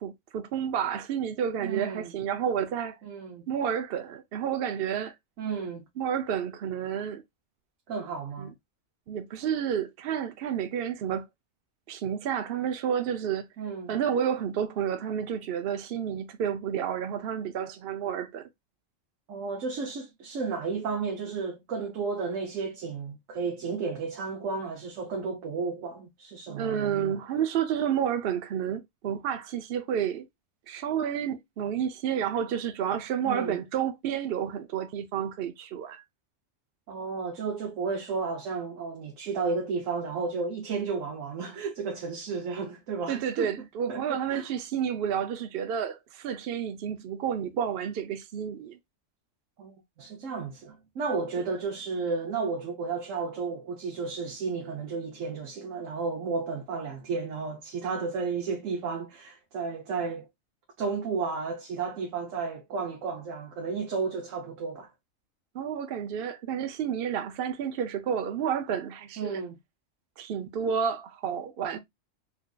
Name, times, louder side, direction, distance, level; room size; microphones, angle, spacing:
voice 1, 0.0-3.0 3.5-5.1 6.0-7.2 8.4-8.5 9.1-11.2 11.9-13.5 13.9-18.5 26.5-30.3 30.7-36.0 43.1-48.8 65.5-69.4 70.2-71.8, right 8 dB, 60° right, 0.6 m, -30 dB
voice 2, 1.6-2.1 3.0-3.4 5.4-5.8 7.9-8.5 13.6-14.0 19.3-27.2 33.2-33.6 36.9-43.5 43.9-44.5 49.6-60.3 60.8-64.9 69.2-69.5 71.7-71.8, right 4 dB, 85° right, 1.1 m, -33 dB
4.4 x 2.5 x 2.2 m
omnidirectional pair, 1.3 m